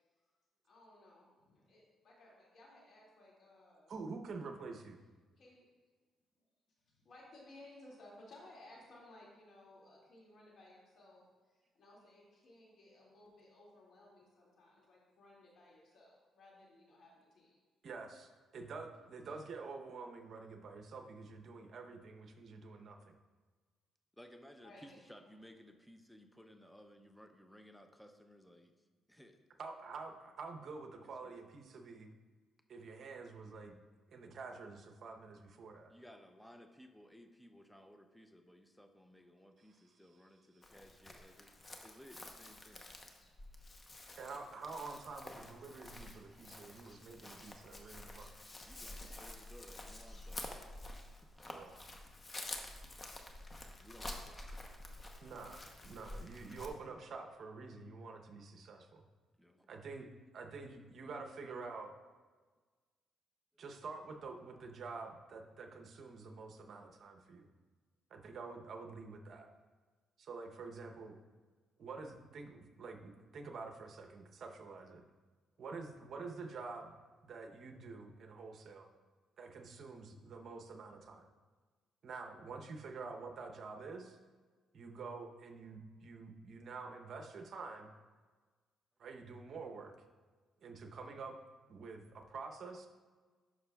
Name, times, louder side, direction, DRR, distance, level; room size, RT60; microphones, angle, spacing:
voice 1, 0.7-3.9 5.4-5.7 6.9-17.6 24.6-25.0, left 1 dB, 60° left, -4 dB, 2.2 m, -59 dB
voice 2, 3.9-5.0 17.8-23.1 29.6-32.1 32.7-33.8 34.1-35.9 44.2-48.3 51.5-51.7 55.2-59.0 59.7-60.1 60.3-61.9 63.6-67.5 68.1-69.5 70.2-71.2 71.8-75.0 75.6-76.9 77.2-78.9 79.4-81.3 82.0-84.2 84.7-87.9 89.0-89.9 90.6-91.4 91.7-92.9, right 4 dB, 60° right, 4 dB, 0.8 m, -48 dB
voice 3, 24.2-28.7 29.1-29.4 31.0-31.4 35.9-42.8 48.6-50.5 51.0-51.3 53.8-54.5 59.4-59.7, equal, ahead, 6 dB, 0.6 m, -59 dB
Chirp tweet, 40.6-56.7, left 2 dB, 30° left, 0.8 m, -49 dB
11.0 x 6.0 x 2.3 m, 1.4 s
cardioid pair, 90°, 0 cm